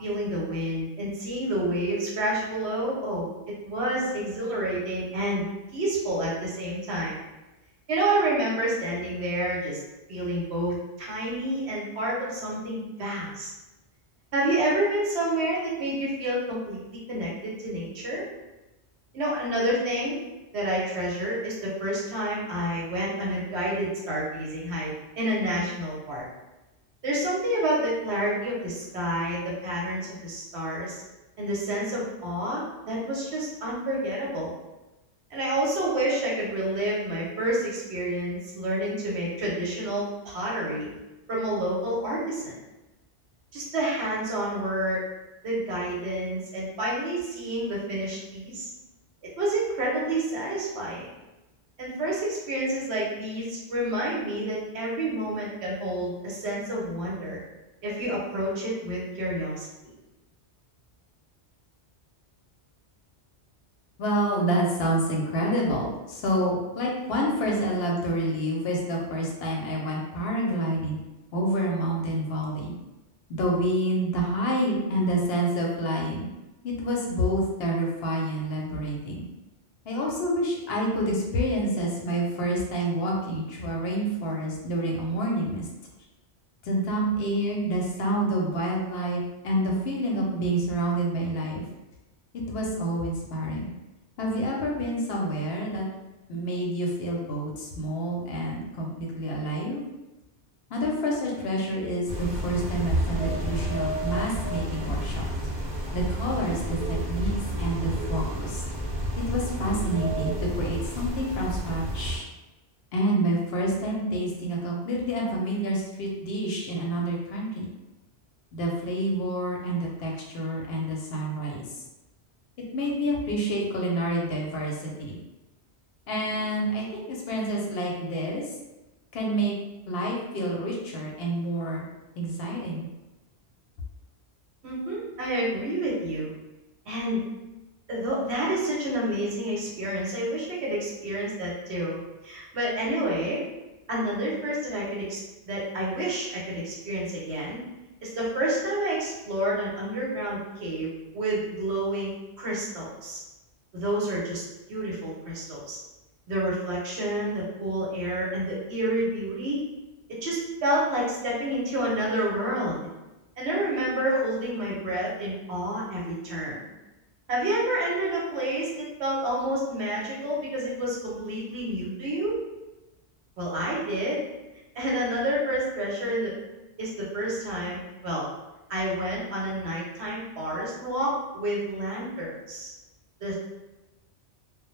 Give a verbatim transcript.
feeling the wind and seeing the waves crash below, oh, it was exhilarating and peaceful at the same time. You know, I remember standing there just feeling both tiny and part of something vast. Have you ever been somewhere that made you feel completely connected to nature? You know, another thing that I treasure is the first time I went on a guided stargazing hike in a national park. There's something about the clarity of the sky, the patterns of the stars, and the sense of awe that was just unforgettable. And I also wish I could relive my first experience learning to make traditional pottery from a local artisan. Just the hands on work, the guidance, and finally seeing the finished piece. It was incredibly satisfying. And first experiences like these remind me that every moment can hold a sense of wonder if you approach it with curiosity. Well, that sounds incredible. So, like one first I love to relive is the first time I went paragliding over a mountain valley. The wind, the height, and the sense of flying. It was both terrifying and liberating. I also wish I could experience as my first time walking through a rainforest during a morning mist. The damp air, the sound of wildlife, and the feeling of being surrounded by life. It was so inspiring. Have you ever been somewhere that made you feel both small and completely alive? Another first treasure is the first time I attended a traditional mask making workshop. The colors, the techniques, and the focus. It was fascinating to create something from scratch. And my first time tasting a completely unfamiliar street dish in another country. The flavor and the texture and the sunrise. It made me appreciate culinary diversity. And I think experiences like this can make life feel richer and more exciting. Hmm, I agree with you. And Though that is such an amazing experience. I wish I could experience that too. But anyway, another first that I could ex- that I wish I could experience again is the first time I explored an underground cave with glowing crystals. Those are just beautiful crystals. The reflection, the cool air, and the eerie beauty, it just felt like stepping into another world. And I remember holding my breath in awe every turn. Have you ever entered a place that felt almost magical because it was completely new to you? Well, I did. And another first treasure that is the first time, well, I went on a nighttime forest walk with lanterns. The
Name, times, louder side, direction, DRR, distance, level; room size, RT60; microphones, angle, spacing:
voice 1, 0.0-3.3 3.6-5.4 5.7-7.2 7.9-9.8 10.1-13.5 14.3-18.2 19.1-20.2 20.5-26.3 27.0-31.0 31.4-34.5 35.3-40.9 41.3-42.6 43.5-45.0 45.4-48.7 49.4-51.1 51.8-57.4 57.8-59.7 134.6-136.3 136.9-137.3 137.9-142.0 142.2-143.4 143.9-145.2 145.5-147.6 148.0-153.2 153.7-154.4 154.7-155.8 156.3-159.6 160.2-162.8 163.4-166.6 167.3-172.4 173.4-174.2 174.7-176.3 176.8-178.2 178.7-182.7 183.2-183.3, right 1 dB, 75° right, -4 dB, 1.0 m, -29 dB
voice 2, 64.0-71.0 71.3-72.7 73.3-76.2 76.6-79.3 79.9-85.7 86.6-91.6 92.5-93.7 94.2-95.9 96.3-99.8 100.7-105.2 105.9-108.6 109.3-112.3 112.9-117.7 118.5-121.6 122.7-125.2 126.1-128.4 129.1-129.5 129.9-131.8 132.2-132.9, right 1 dB, 70° left, -2 dB, 0.8 m, -28 dB
sound 1, 102.1-112.2, equal, 50° right, 0.7 m, -30 dB
2.0 x 2.0 x 3.0 m, 1.0 s
omnidirectional pair, 1.2 m